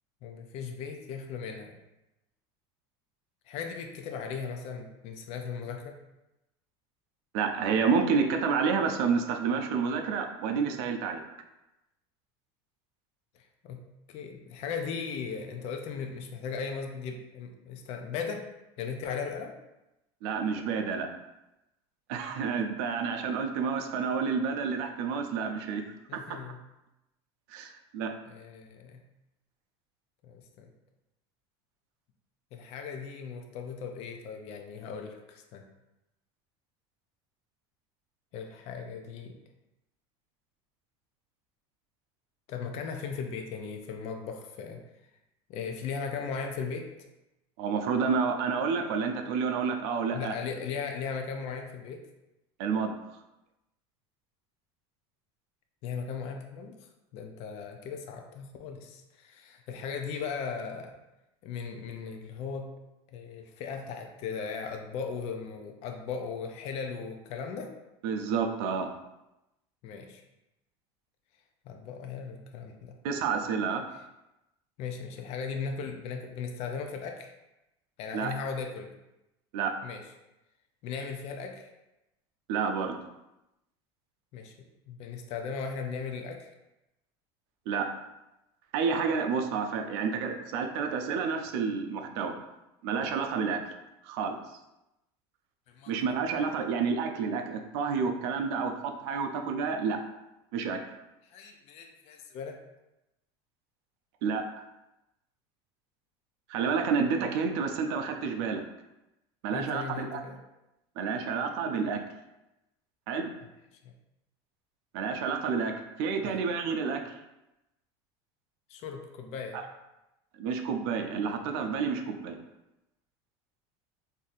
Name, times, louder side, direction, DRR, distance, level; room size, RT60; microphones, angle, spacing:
voice 1, 0.2-1.8 3.5-6.0 13.3-18.4 18.8-19.5 26.1-26.6 28.3-29.0 30.2-30.7 32.5-35.6 38.3-39.3 42.5-44.8 45.5-46.9 50.1-52.0 55.8-60.9 61.4-62.7 63.1-67.7 69.8-70.2 71.6-73.0 74.8-77.3 78.0-78.9 79.8-80.0 80.8-81.7 84.3-86.5 95.7-95.9 101.2-102.6 109.5-110.4 113.8-113.9 116.2-116.4 118.7-119.6, left 5 dB, 50° left, 4 dB, 0.4 m, -37 dB
voice 2, 7.3-11.2 20.2-21.1 22.1-25.8 26.1-26.4 27.5-28.1 47.6-50.3 52.6-53.0 68.0-68.9 73.0-73.9 78.1-78.3 79.5-79.8 82.5-83.0 87.7-87.9 88.7-92.4 92.8-93.6 94.0-94.4 95.9-100.0 100.5-100.8 104.2-104.4 106.5-108.6 109.4-110.2 111.0-112.0 113.1-113.3 114.9-115.7 116.0-117.0 119.5-119.6 120.4-122.4, right 5 dB, 75° right, 5 dB, 0.5 m, -29 dB
4.0 x 2.6 x 2.5 m, 0.93 s
supercardioid pair, 135°, 14 cm